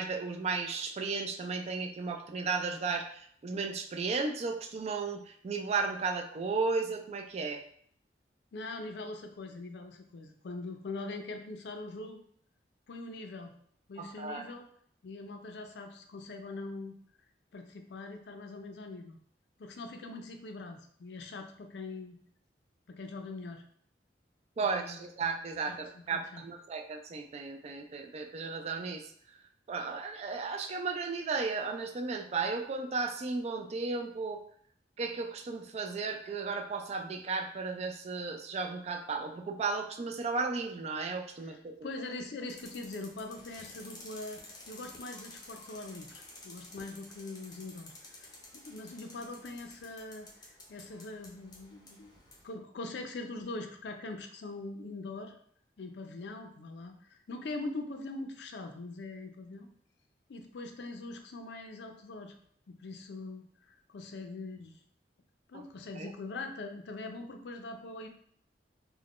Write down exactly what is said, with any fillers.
os mais experientes também têm aqui uma oportunidade de ajudar os menos experientes, ou costumam nivelar um bocado a coisa? Como é que é? Não, nivela-se a coisa, nivela-se a coisa. Quando, quando alguém quer começar um jogo, põe o nível, põe okay. o seu nível e a malta já sabe se consegue ou não participar e estar mais ou menos ao nível. Porque senão fica muito desequilibrado e é chato para quem, para quem joga melhor. Pois, exato, exato. Ficar uma seca, sim, tem, tem, tem, tem, tem razão nisso. Acho que é uma grande ideia, honestamente. Pá. Eu, quando está assim bom tempo, o que é que eu costumo fazer que agora posso abdicar para ver se, se jogo um bocado de pádel? Porque o pádel costuma ser ao ar livre, não é? Eu costumo ter... Pois, era isso, era isso que eu te ia dizer. O pádel tem esta dupla... Eu gosto mais de desportos ao ar livre. Eu gosto mais do que os indoor. Mas o pádel tem essa... essa consegue ser dos dois, porque há campos que são indoor, em pavilhão, vai lá. Nunca é muito um pavilhão muito fechado, mas é em pavilhão. E depois tens os que são mais outdoor. E por isso consegues, pronto, consegues equilibrar. Também é bom porque depois dá para o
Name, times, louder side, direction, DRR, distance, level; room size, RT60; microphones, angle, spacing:
voice 1, 0.0-7.6 14.0-14.5 24.6-29.0 29.7-34.4 35.0-41.7 66.0-66.1, right 4 dB, 35° right, 5 dB, 0.3 m, -34 dB
voice 2, 8.5-12.2 12.9-13.5 13.9-14.7 15.0-17.0 17.5-19.2 19.6-22.2 22.9-23.6 24.7-25.0 25.7-26.4 41.5-52.1 52.4-55.3 55.8-59.7 60.3-62.4 62.7-64.8 65.5-68.1, left 2 dB, 70° left, 5 dB, 0.4 m, -42 dB
sound 1, 42.5-52.5, left 2 dB, 25° left, 0.6 m, -52 dB
3.5 x 2.1 x 2.4 m, 0.62 s
head